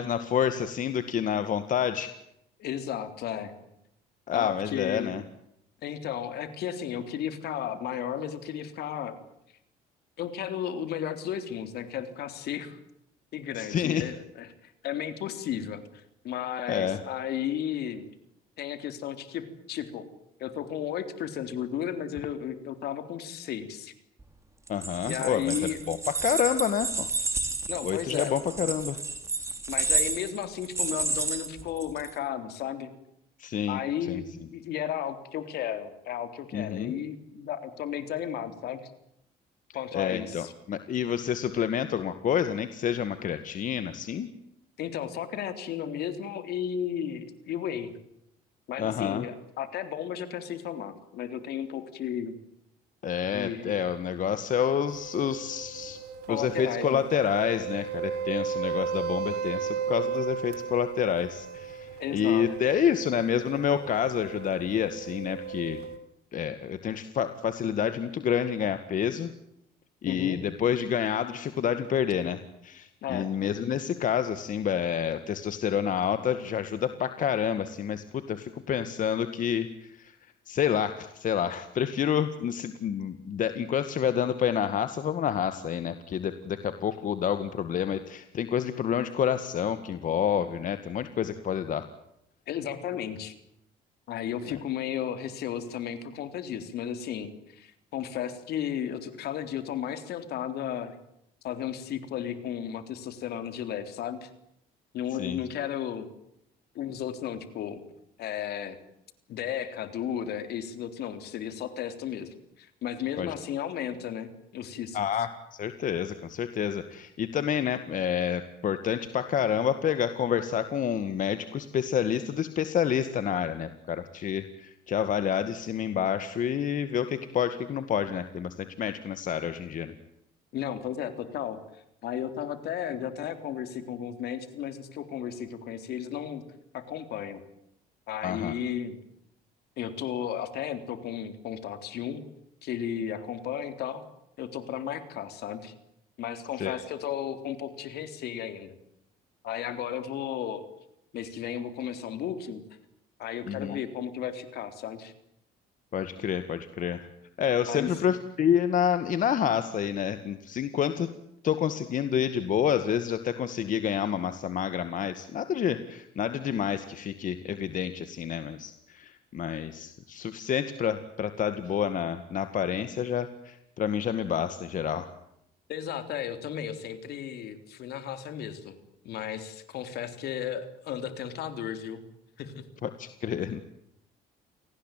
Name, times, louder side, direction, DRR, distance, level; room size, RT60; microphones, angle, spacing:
voice 1, 0.0-2.1 4.3-5.2 13.6-14.1 16.7-17.0 24.7-27.1 27.8-29.0 33.4-33.8 34.1-34.2 36.5-36.9 39.9-44.3 48.8-49.2 53.0-56.0 56.3-65.8 66.3-69.3 70.0-80.1 80.5-91.9 94.5-94.6 105.2-105.4 113.2-113.3 114.9-129.9 138.2-138.5 146.6-146.8 153.5-153.8 155.9-157.0 157.4-161.1 161.4-175.1 182.8-183.6, left 9 dB, 50° left, 10 dB, 1.9 m, -28 dB
voice 2, 2.6-3.6 4.3-5.1 5.8-9.2 10.2-12.8 13.3-14.5 14.8-18.1 18.6-20.0 20.4-23.9 25.1-25.8 27.7-28.4 29.7-32.9 33.7-38.9 39.7-40.5 44.8-47.9 48.7-52.3 53.2-53.7 56.3-57.0 62.0-62.5 70.1-70.4 73.0-73.3 92.5-93.3 94.1-101.0 101.4-104.3 104.9-106.1 106.7-107.8 108.2-108.8 109.3-112.3 112.6-115.0 130.5-136.4 136.7-137.4 138.1-139.0 139.8-142.2 142.6-144.0 144.4-145.7 146.2-148.7 149.4-150.6 151.1-152.6 153.2-155.1 157.7-157.9 175.7-178.8 179.1-182.0 182.4-182.6, left 9 dB, 70° left, 10 dB, 3.7 m, -34 dB
sound 1, 24.7-32.1, right 2 dB, 15° right, 4.4 m, -31 dB
sound 2, 54.9-66.0, right 6 dB, 75° right, 3.9 m, -35 dB
28.5 x 19.0 x 9.2 m, 0.77 s
cardioid pair, 110°, 17 cm